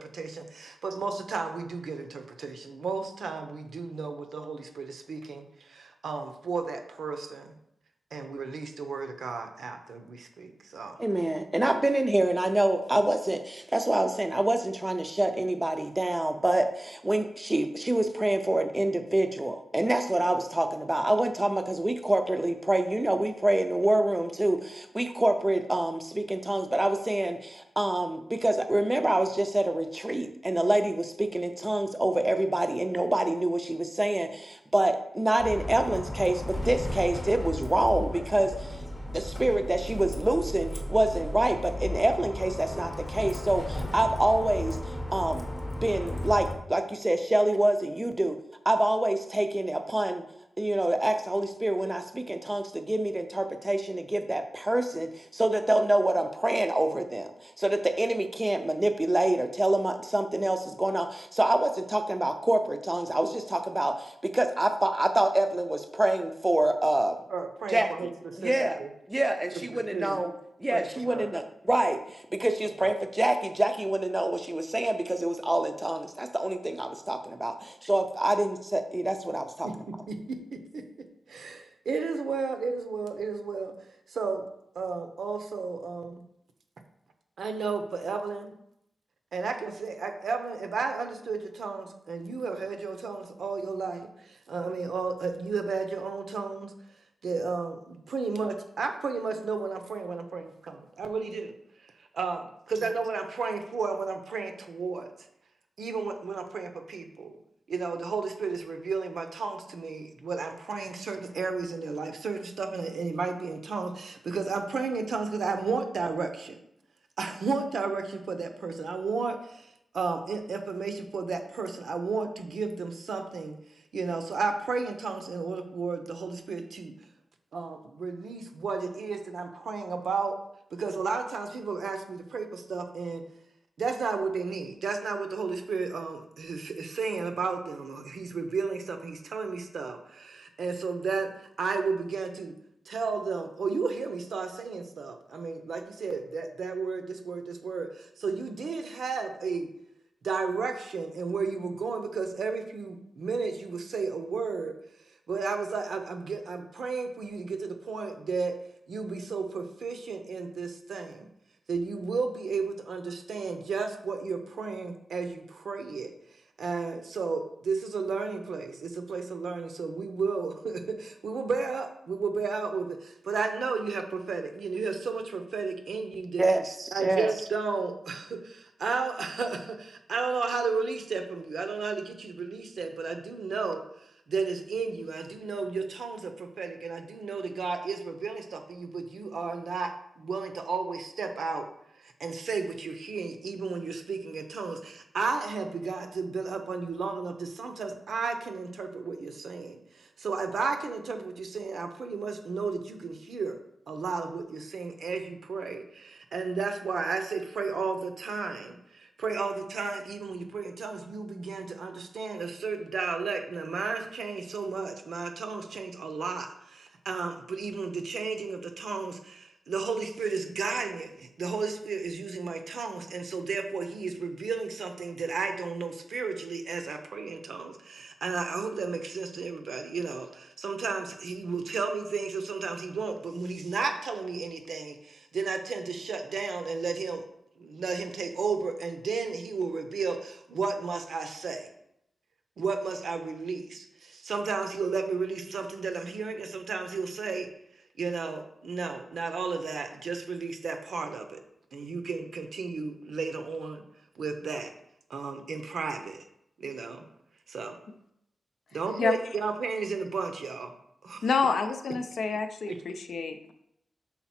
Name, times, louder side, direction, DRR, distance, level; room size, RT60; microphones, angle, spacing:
voice 1, 0.0-7.5 8.1-11.0 67.3-68.5 68.8-68.9 69.5-69.6 69.9-70.2 70.7-71.3 79.6-79.7 80.1-80.8 81.3-84.5 84.7-86.2 87.4-88.5 89.3-96.7 97.2-101.5 101.8-105.1 105.8-107.4 107.7-116.6 117.2-126.9 127.5-130.4 130.7-133.2 133.8-142.5 142.9-149.7 150.2-154.7 155.3-158.6 158.9-161.3 161.7-166.1 166.6-176.4 176.8-191.7 192.0-203.6 203.9-237.2 237.6-241.7 242.6-247.5 248.0-251.4 251.7-253.8 254.2-254.7 255.1-256.2 256.6-257.0 257.5-257.8 258.7-260.7 261.0-261.2 262.7-262.8, right 4 dB, 75° right, 6 dB, 0.7 m, -33 dB
voice 2, 11.0-38.8 39.1-44.8 45.1-45.5 45.8-48.4 48.7-50.2 50.6-67.1 67.7-68.1 68.4-68.8 69.1-70.3 70.6-79.7 176.4-176.6 177.0-177.3, right 1 dB, 10° right, 7 dB, 0.5 m, -26 dB
Bus, 35.4-46.6, left 1 dB, 20° left, 0.8 m, -35 dB
voice 3, 261.2-263.5, left 4 dB, 70° left, 8 dB, 0.5 m, -28 dB
5.8 x 4.0 x 4.3 m, 0.76 s
wide cardioid pair, 175°, 0 cm